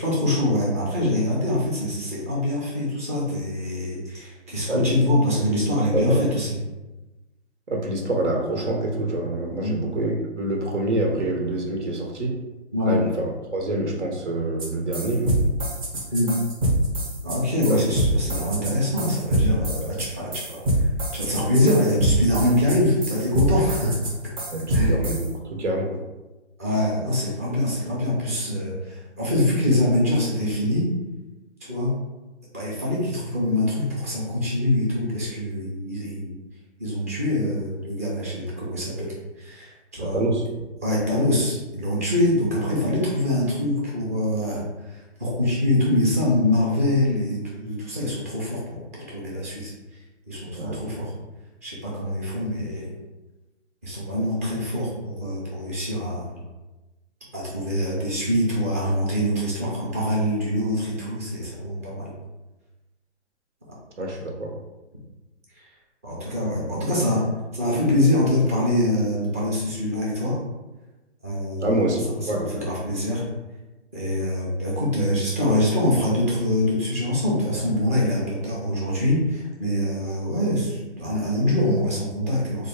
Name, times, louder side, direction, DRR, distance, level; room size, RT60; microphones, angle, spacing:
voice 1, 0.0-6.6 9.6-9.8 12.7-13.0 16.1-16.3 17.2-20.6 21.1-24.0 24.7-25.0 26.6-30.9 31.7-32.0 32.5-36.4 36.8-40.2 40.8-48.8 49.1-49.7 50.3-51.1 51.6-52.9 53.8-56.4 57.3-62.1 66.0-67.2 67.5-70.4 71.2-73.2 73.9-82.7, left 1 dB, 15° right, -5 dB, 0.5 m, -24 dB
voice 2, 7.7-12.3 12.9-13.3 13.5-15.5 17.7-17.8 24.5-26.0 40.0-40.4 50.6-50.8 64.0-64.5 71.6-72.7, right 2 dB, 75° right, 1 dB, 1.1 m, -26 dB
sound 1, 14.6-14.7 14.9-25.2, right 1 dB, 30° right, 0.9 m, -25 dB
4.0 x 2.3 x 3.4 m, 1.1 s
figure-of-eight pair, 145°, 35 cm